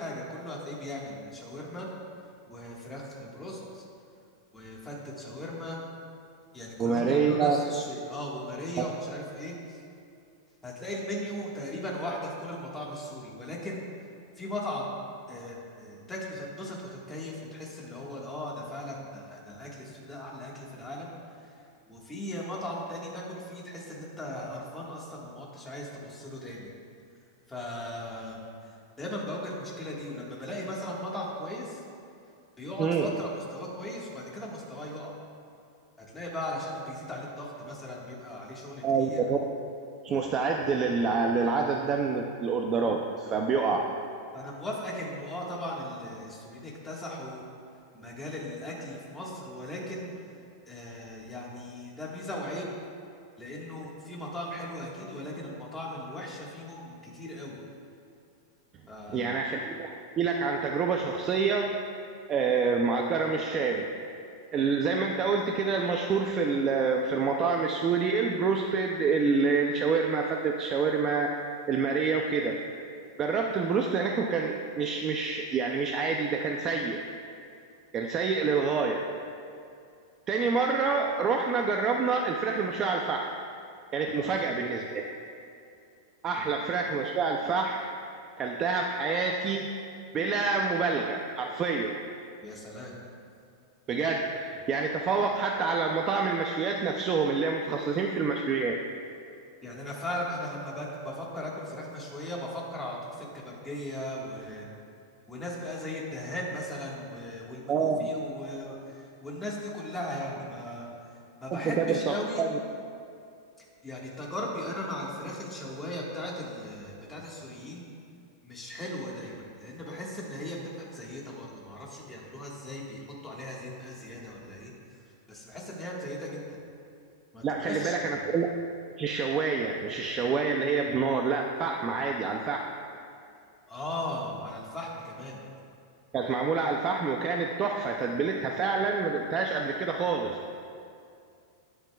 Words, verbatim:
حاجه كله هتلاقيه بيعمل شاورما وفراخ بروست وفتة شاورما، يعني وماريه نفس الشيء. اه وماريه ومش عارف ايه. هتلاقي المنيو تقريبا واحده في كل المطاعم السوري، ولكن في مطعم تاكل تتبسط وتتكيف وتحس ان هو اه ده فعلا ده الاكل السوري ده احلى اكل في العالم، وفي مطعم تاني تاكل فيه تحس ان انت قرفان اصلا وما كنتش عايز تبص له تاني. ف دايما بواجه المشكله دي، ولما بلاقي مثلا مطعم كويس بيقعد فتره مستواه كويس وبعد كده مستواه يقع. هتلاقي بقى علشان بيزيد عليه الضغط مثلا، بيبقى عليه شغل كتير، مش مستعد للعدد ده من الاوردرات فبيقع. انا موافقك ان اه طبعا السوريين اكتسحوا مجال الاكل في مصر، ولكن آه يعني ده ميزه وعيب، لانه في مطاعم حلوه اكيد ولكن المطاعم الوحشه فيهم كتير قوي. آه يعني عشان احكي لك عن تجربه شخصيه آه مع كرم الشام، زي ما انت قلت كده المشهور في في المطاعم السوري البروستد، الشاورما، فتة الشاورما، الماريه وكده. جربت البروستد هناك وكان مش مش يعني مش عادي، ده كان سيء، كان سيء للغايه. تاني مره رحنا جربنا الفراخ المشويه على الفحم، كانت مفاجاه بالنسبه لي. احلى فراخ مشويه على الفحم كلتها في حياتي بلا مبالغه حرفيا. يا سلام بجد، يعني تفوق حتى على مطاعم المشويات نفسهم اللي متخصصين في المشويات. يعني انا فعلا انا لما بفكر اكل فراخ مشويه بفكر على طول في الكبابجيه و... وناس بقى زي الدهان مثلا والبروفي و... والناس دي كلها، يعني ما, ما بحبش قوي. يعني تجاربي انا مع الفراخ الشوايه بتاعت ال... بتاعت السوريين مش حلوه دايما، لان بحس ان هي بتبقى مزيته برضه، ما اعرفش بيعملوها ازاي، بيحطوا عليها زيت بقى زياده ولا ايه، بس بحس ان هي مزيته جدا. لا خلي بالك انا بقول لك مش الشوايه، مش الشوايه اللي هي بنار، لا فحم عادي على الفحم. اه على الفحم كمان. كانت معموله على الفحم وكانت تحفه، تتبيلتها فعلا ما دقتهاش قبل كده خالص.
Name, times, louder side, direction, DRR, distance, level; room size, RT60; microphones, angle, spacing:
voice 1, 0.0-1.9 2.5-3.8 4.5-5.8 6.5-9.8 10.6-13.8 14.4-14.9 15.3-21.1 21.4-21.5 21.9-26.7 27.5-31.8 32.6-35.1 36.0-39.2 43.6-43.8 44.3-47.5 47.9-50.1 50.7-52.7 53.4-57.6 58.9-59.4 84.2-84.3 92.4-93.0 99.6-104.7 105.3-110.9 111.4-112.4 113.8-117.9 118.4-124.7 125.3-126.4 127.3-128.2 133.7-135.4, left 1 dB, 5° left, -5 dB, 1.5 m, -38 dB
voice 2, 6.8-7.6 32.8-33.1 38.8-39.4 40.0-43.9 59.1-61.8 62.3-63.9 64.5-71.4 71.7-72.6 73.2-77.0 77.9-79.1 80.3-83.3 83.9-85.0 86.2-87.8 88.4-89.7 90.1-92.0 93.9-98.8 107.7-108.1 111.6-112.5 127.4-128.5 129.0-132.7 136.1-140.4, right 5 dB, 20° right, 2 dB, 0.4 m, -27 dB
19.0 x 7.9 x 2.3 m, 2.5 s
supercardioid pair, 170°, 2 cm